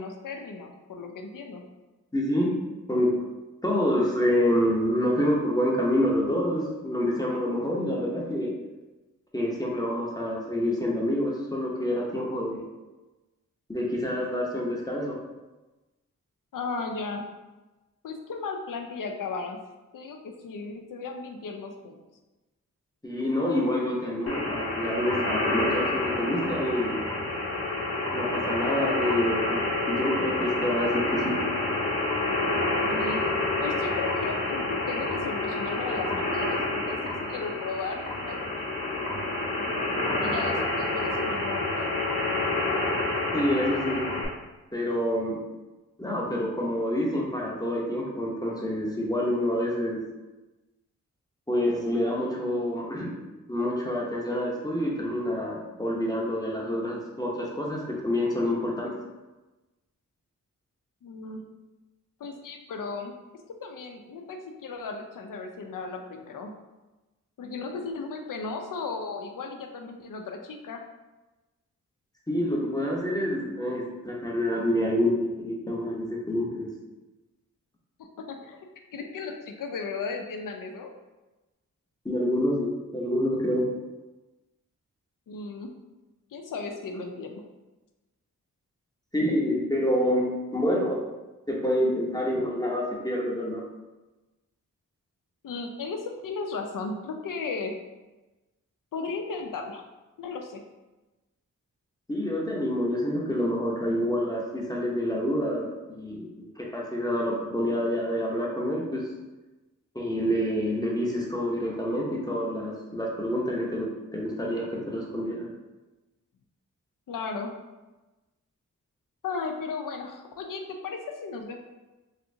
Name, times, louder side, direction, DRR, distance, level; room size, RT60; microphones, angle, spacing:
voice 1, 0.0-1.6 16.5-17.2 18.0-19.6 19.9-22.0 32.8-33.2 33.6-38.7 40.2-42.0 61.0-61.4 62.2-63.1 63.6-66.5 67.4-70.8 78.0-78.6 78.9-80.9 85.3-85.7 86.3-87.4 95.4-97.7 98.9-99.9 100.2-100.6 117.1-117.5 119.2-121.6, left 4 dB, 70° left, 4 dB, 0.5 m, -35 dB
voice 2, 2.1-2.5 2.9-3.1 3.6-8.5 9.3-12.6 13.7-15.2 23.0-27.1 28.1-29.6 29.9-31.4 43.3-44.1 44.7-45.4 46.0-50.0 51.5-53.1 53.5-58.9 72.3-76.7 82.0-83.7 89.1-91.0 91.5-93.6 102.1-106.3 106.6-109.1 109.9-115.5, equal, 10° left, -3 dB, 0.7 m, -27 dB
sound 1, 24.3-44.3, left 2 dB, 40° left, 0.9 m, -28 dB
3.2 x 2.7 x 2.6 m, 1.1 s
cardioid pair, 65°, 33 cm